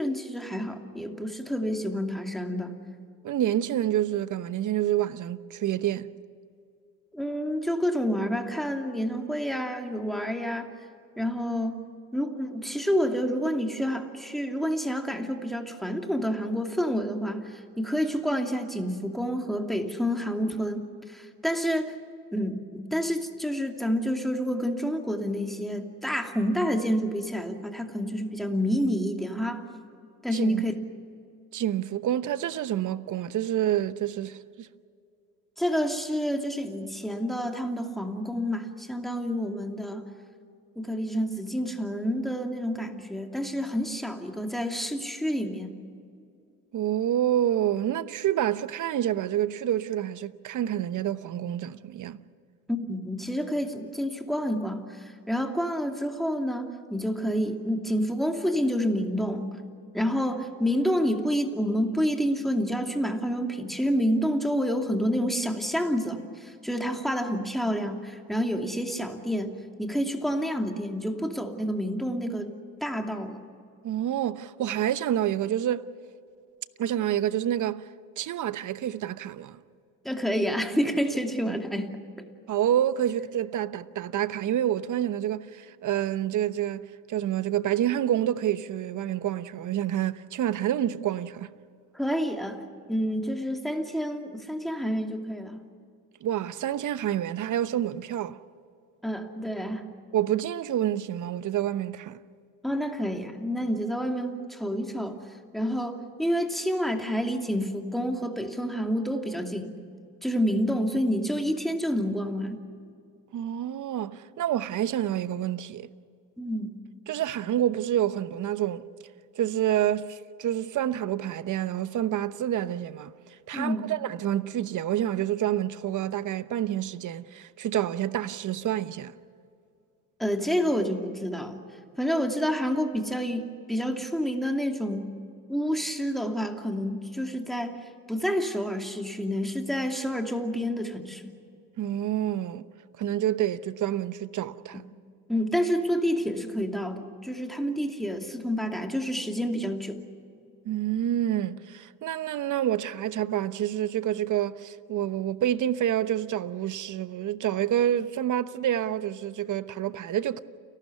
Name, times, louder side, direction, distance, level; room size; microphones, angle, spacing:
voice 1, 0.0-2.7 7.1-10.7 11.2-11.8 12.1-22.0 22.3-29.7 30.2-30.8 35.6-40.1 40.8-45.8 52.7-59.5 59.9-72.5 72.8-73.5 80.0-81.9 91.9-92.6 92.9-95.6 99.0-99.9 102.6-105.2 105.5-109.7 110.2-112.6 116.4-116.7 123.5-123.9 130.2-131.6 132.0-135.1 135.5-137.8 138.1-141.3 145.3-150.0, equal, ahead, 2.7 m, -28 dB
voice 2, 3.2-6.1 30.3-30.6 31.5-34.7 46.7-52.2 73.8-75.8 76.8-77.8 78.2-79.6 81.5-81.6 82.5-91.5 96.2-98.4 100.1-102.2 113.3-115.9 117.1-118.8 119.4-123.1 123.5-129.1 141.8-142.7 143.0-144.8 150.6-160.4, right 11 dB, 45° right, 1.0 m, -28 dB
30.0 x 12.5 x 9.7 m
supercardioid pair, 80°, 43 cm